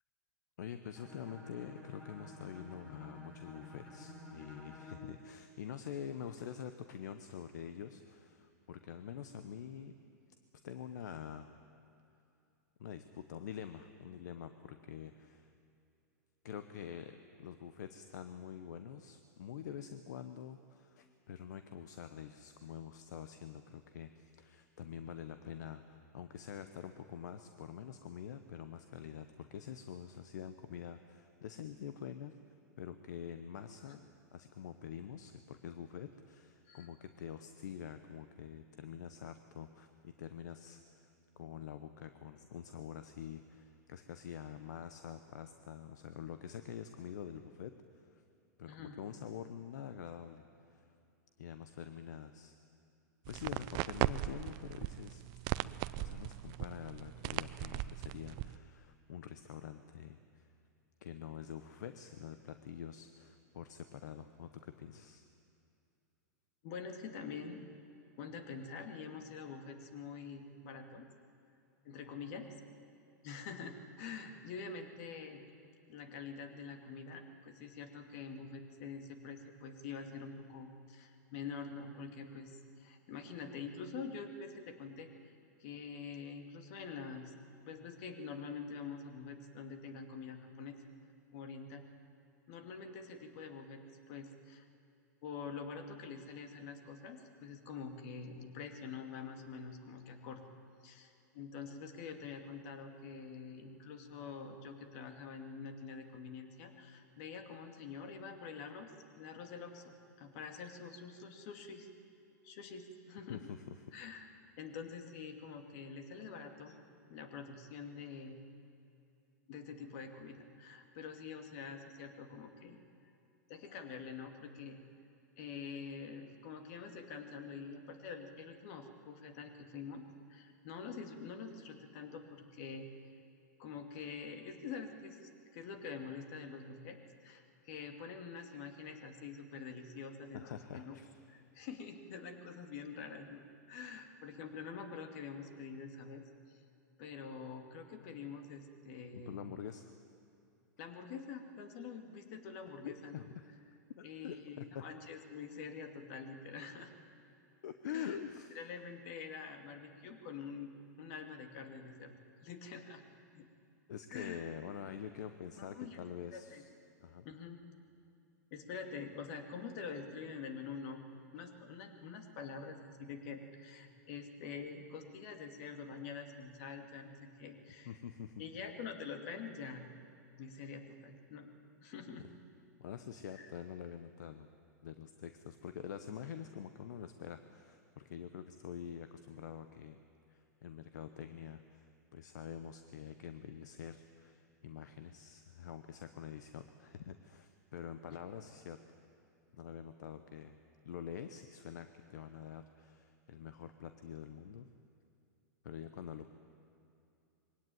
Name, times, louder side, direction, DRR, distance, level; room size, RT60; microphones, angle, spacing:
voice 1, 0.6-9.9 10.6-11.5 12.8-15.5 16.4-32.3 32.8-48.2 48.6-50.9 51.4-52.5 53.3-55.2 56.0-60.5 61.0-65.2 113.3-113.8 140.3-141.1 149.1-149.9 152.8-153.5 154.0-154.8 157.6-158.6 163.9-166.7 167.0-167.3 177.8-178.4 182.8-184.5 184.8-190.0 190.3-198.8 199.5-200.6 200.8-204.7 205.6-206.3, left 9 dB, 70° left, 9 dB, 0.9 m, -46 dB
Bowed string instrument, 0.9-5.2, left 2 dB, 10° left, 6.3 m, -51 dB
voice 2, 48.7-49.0 66.6-67.6 68.2-71.0 71.8-72.5 73.2-75.4 75.9-85.1 85.6-87.3 87.6-90.8 91.3-91.8 92.5-93.8 94.1-94.6 95.2-100.4 100.8-111.9 112.4-113.5 113.9-114.3 114.6-116.8 117.1-118.4 119.5-122.8 123.5-124.8 125.4-130.0 130.3-132.9 133.6-141.0 141.3-146.6 147.0-149.5 150.8-153.2 154.0-156.9 157.9-158.2 158.5-160.7 161.0-162.2 162.4-163.0 163.3-163.5 164.1-164.5 165.6-166.0 166.3-166.6 167.2-167.6 168.5-178.0 178.4-179.9 180.4-181.5 181.8-182.3 183.3-183.5, left 5 dB, 55° left, 6 dB, 2.5 m, -46 dB
sound 1, 53.3-58.6, right 16 dB, 45° right, 0.6 m, -38 dB
22.0 x 17.5 x 9.3 m, 2.7 s
hypercardioid pair, 110°, 10 cm